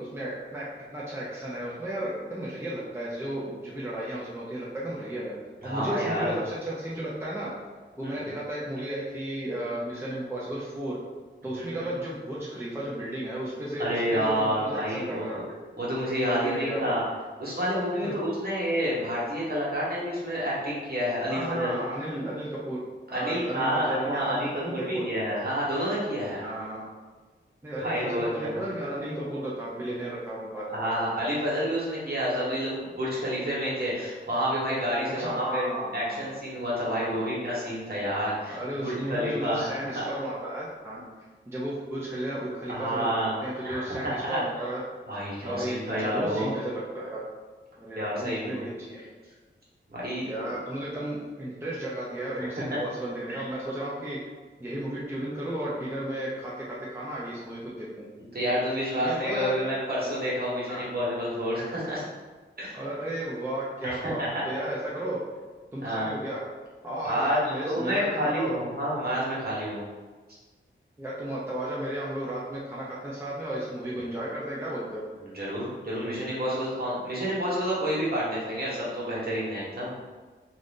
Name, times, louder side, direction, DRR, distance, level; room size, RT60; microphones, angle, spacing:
voice 1, 0.0-5.3 5.6-7.5 8.0-11.0 11.4-15.4 16.3-16.9 18.0-18.1 21.3-22.8 23.1-25.1 26.4-26.9 27.6-30.9 35.2-36.2 37.1-37.3 38.5-41.0 41.5-44.8 45.4-47.2 47.8-49.0 50.2-54.2 54.6-58.1 59.0-59.6 60.7-60.9 62.7-65.2 65.7-66.4 66.8-68.5 71.0-75.0, right 1 dB, 10° right, -6 dB, 0.5 m, -34 dB
voice 2, 5.6-6.3 8.0-8.3 11.6-11.9 13.8-15.2 15.8-17.0 17.4-21.8 23.1-26.5 27.8-28.6 30.7-35.7 35.9-40.0 42.7-44.4 45.1-46.5 47.9-48.6 49.9-50.3 52.4-52.8 53.3-53.5 58.3-62.1 62.6-62.8 63.8-64.4 65.8-66.1 67.0-67.4 67.6-69.8 75.3-80.0, equal, 50° right, -6 dB, 1.2 m, -29 dB
2.6 x 2.5 x 3.6 m, 1.4 s
wide cardioid pair, 85°, 20 cm